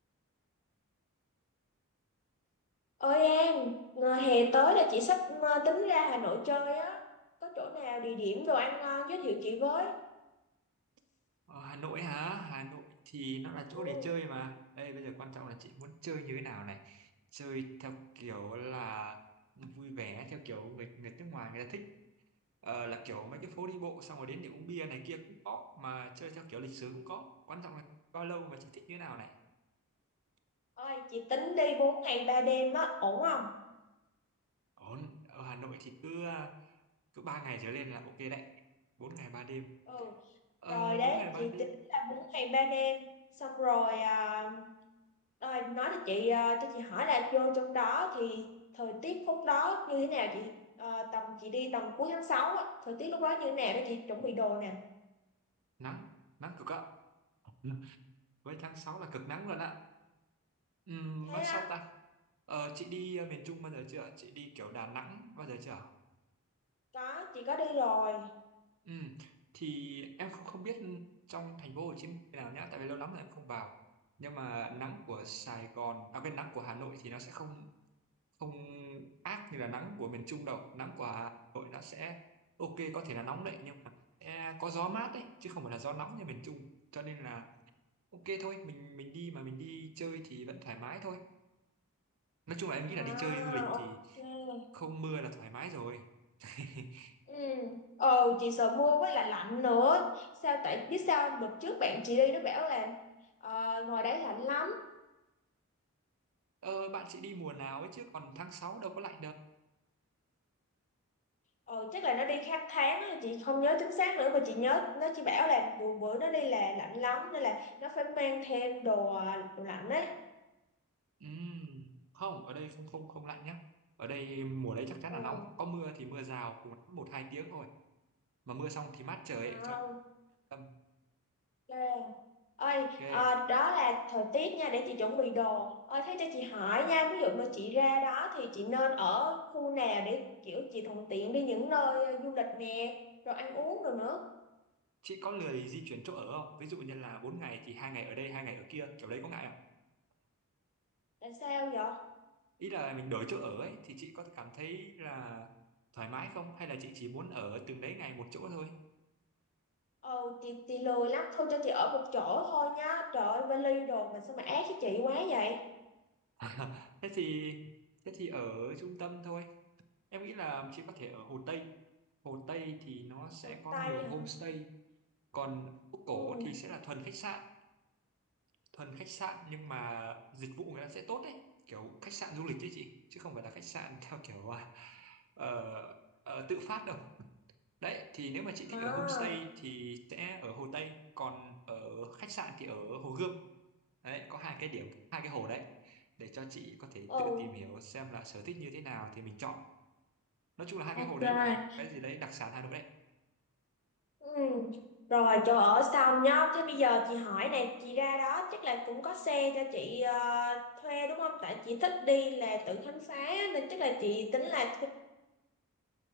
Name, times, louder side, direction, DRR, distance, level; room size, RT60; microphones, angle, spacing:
voice 1, 3.0-7.0 7.4-9.9 13.8-14.1 30.8-33.5 39.9-40.1 40.7-41.5 41.9-43.1 43.4-44.7 45.4-48.5 48.7-50.5 50.8-54.8 61.3-61.7 66.9-68.3 93.0-93.8 94.2-94.6 97.3-103.0 103.4-104.8 111.7-120.1 125.1-125.4 129.5-129.9 131.7-132.1 132.6-143.0 143.3-144.2 151.2-152.0 160.0-165.6 173.4-174.2 176.2-176.5 188.7-189.3 197.1-197.5 201.0-201.6 204.2-214.9, left 3 dB, 35° left, 6 dB, 0.4 m, -32 dB
voice 2, 11.5-19.2 19.6-21.9 22.6-27.8 28.1-29.3 34.8-36.7 37.1-38.4 39.0-39.7 40.0-40.1 40.6-41.7 55.8-56.0 56.4-56.9 57.6-58.0 58.4-59.8 60.9-61.8 62.5-65.9 68.8-71.0 71.3-73.7 74.2-77.7 78.4-82.2 82.6-83.7 84.2-87.5 88.1-91.2 92.5-94.2 94.7-96.0 96.4-97.2 106.6-109.3 121.2-123.6 124.0-127.7 128.5-129.8 130.5-130.7 133.0-133.3 145.0-149.6 152.6-155.5 155.9-158.8 166.4-167.6 168.0-169.5 170.1-171.7 172.2-174.7 175.3-177.5 178.7-181.4 181.7-186.0 186.3-187.3 187.8-193.4 194.0-199.6 200.6-202.8, right 5 dB, 75° right, 10 dB, 0.5 m, -42 dB
6.6 x 4.6 x 5.1 m, 0.97 s
head